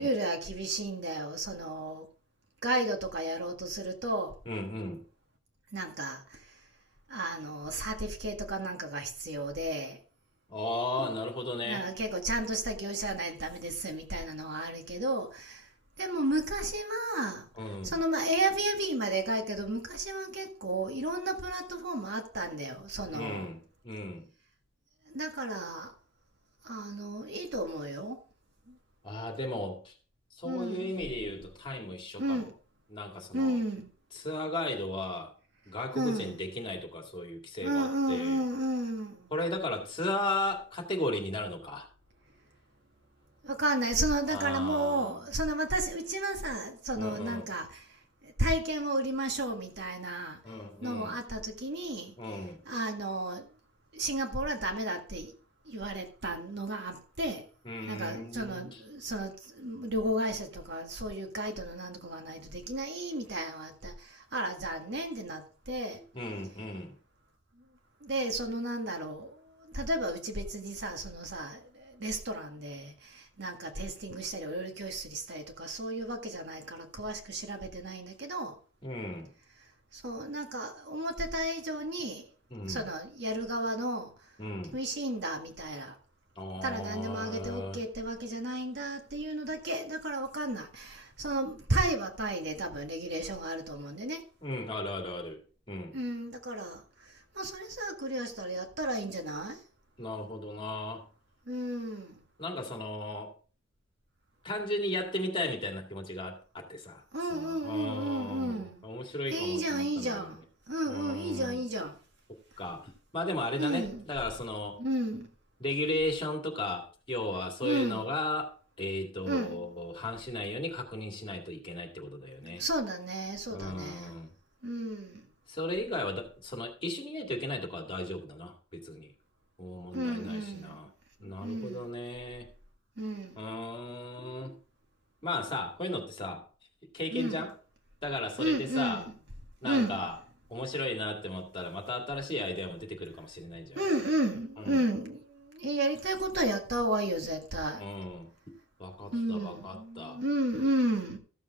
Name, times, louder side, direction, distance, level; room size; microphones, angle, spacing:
voice 1, 0.0-2.1 2.6-4.3 5.7-6.4 7.1-10.0 11.6-15.7 16.0-17.5 17.8-23.5 25.1-25.9 26.6-28.2 28.7-28.8 30.4-30.9 32.2-32.5 33.3-33.9 35.9-36.4 37.6-39.3 43.4-47.9 48.2-50.4 50.8-52.1 52.7-53.5 53.9-55.3 55.7-57.5 57.9-66.0 68.0-69.4 69.7-78.5 79.9-82.2 82.7-84.1 84.7-86.0 86.6-94.2 95.9-96.8 97.4-99.6 101.5-102.2 107.1-108.8 109.3-110.4 110.7-111.9 113.6-114.0 114.8-115.3 117.6-118.1 119.3-119.7 122.4-124.1 124.6-125.2 129.9-130.8 131.2-131.9 133.0-133.4 137.1-137.4 138.4-139.1 139.6-140.1 143.8-147.8 149.1-151.2, right 1 dB, 60° right, 1.8 m, -33 dB
voice 2, 4.5-5.0 10.5-11.9 17.6-17.9 23.1-23.6 23.8-24.3 29.0-29.9 30.4-32.4 32.9-33.6 34.1-35.3 35.7-38.4 39.3-41.9 44.3-45.2 47.0-47.5 50.4-51.2 52.2-52.6 57.6-58.8 65.9-66.9 74.1-74.2 78.8-79.3 82.5-82.9 84.4-84.8 86.4-87.8 94.4-95.4 95.7-96.0 100.0-101.1 102.4-103.3 104.4-107.0 107.3-110.3 110.9-111.6 112.6-114.8 115.6-118.5 118.8-122.6 123.5-124.3 125.5-129.1 129.6-130.9 131.2-132.5 133.4-134.6 135.2-136.4 136.9-137.5 138.0-139.0 139.6-140.2 140.5-143.8 144.6-144.8 147.8-148.3 148.8-150.2, left 1 dB, 25° left, 2.2 m, -36 dB
14.0 x 7.3 x 3.6 m
head